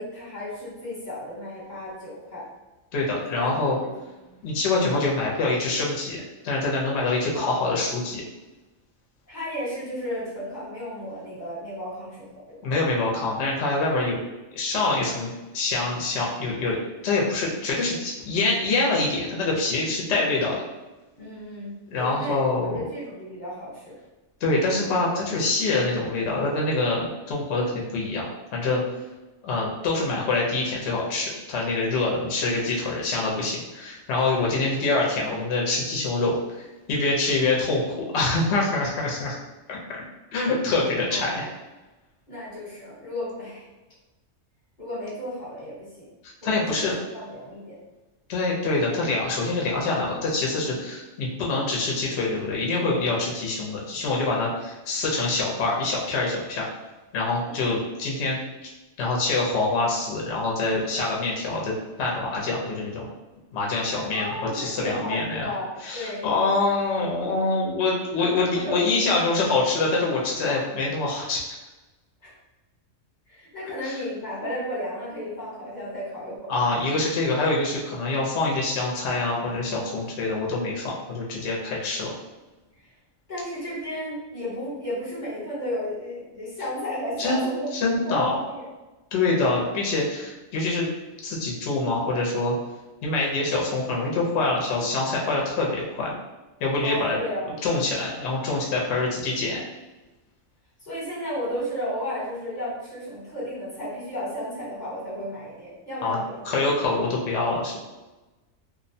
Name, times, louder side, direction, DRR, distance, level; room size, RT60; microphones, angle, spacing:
voice 1, 0.0-2.4 3.2-3.5 3.8-3.9 4.2-4.4 7.3-7.5 9.3-12.4 21.2-24.0 41.1-41.5 42.3-43.7 44.8-46.1 46.4-47.8 50.6-50.8 57.5-57.7 64.1-66.3 68.2-68.8 72.2-72.3 73.3-76.5 82.8-82.9 83.3-87.7 88.0-88.7 96.8-97.5 100.8-106.5, equal, 35° left, -9 dB, 1.0 m, -33 dB
voice 2, 2.9-3.8 4.4-8.2 12.6-14.2 14.5-16.8 17.0-20.6 21.9-22.8 24.4-28.8 29.4-39.4 39.7-39.8 40.3-41.5 46.2-46.9 48.3-56.7 57.1-58.4 58.6-58.7 59.0-63.0 63.5-65.5 65.8-71.4 73.8-73.9 76.5-82.1 87.2-87.4 87.7-88.3 89.1-90.9 91.2-92.5 93.0-96.2 96.6-97.2 97.6-99.6 106.0-106.2 106.4-107.7, left 3 dB, 65° left, -3 dB, 0.8 m, -25 dB
2.6 x 2.1 x 2.6 m, 1.1 s
omnidirectional pair, 1.4 m